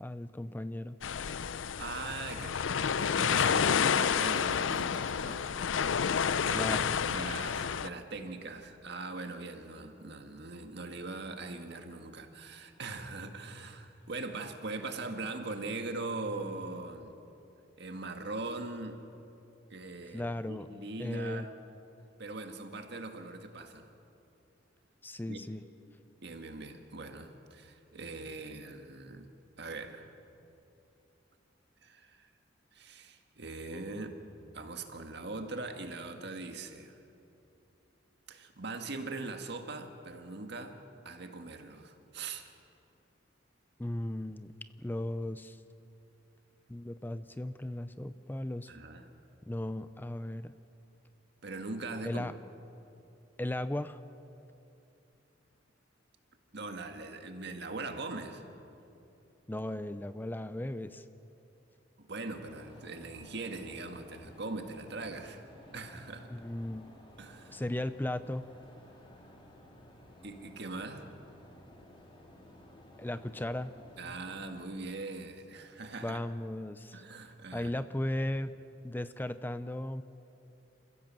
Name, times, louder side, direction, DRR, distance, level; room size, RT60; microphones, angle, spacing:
voice 1, 0.0-1.0 6.5-6.9 20.0-20.7 21.0-21.5 25.0-25.6 43.8-44.5 44.8-45.6 46.7-48.7 49.5-50.5 52.0-52.3 53.4-54.0 59.5-61.0 66.3-66.8 67.5-68.5 73.0-73.7 76.0-77.0 77.5-78.5 78.8-80.0, left 1 dB, 10° left, 12 dB, 0.5 m, -36 dB
sound 1, 1.0-7.9, left 7 dB, 90° left, 0.5 m, -29 dB
voice 2, 1.5-2.6 2.9-5.5 6.1-17.1 17.8-19.0 19.7-21.5 22.2-23.9 25.3-25.4 26.2-29.3 29.6-30.1 31.8-32.3 32.7-34.2 34.5-37.0 38.3-40.8 41.1-42.5 48.7-49.1 51.4-52.3 56.5-58.4 62.0-65.4 65.7-66.3 67.2-67.6 70.2-71.1 74.0-76.2 76.9-77.8, right 3 dB, 60° right, 5 dB, 1.8 m, -41 dB
sound 2, 62.4-74.7, left 1 dB, 25° left, 3.2 m, -55 dB
28.5 x 15.5 x 7.6 m, 2.8 s
head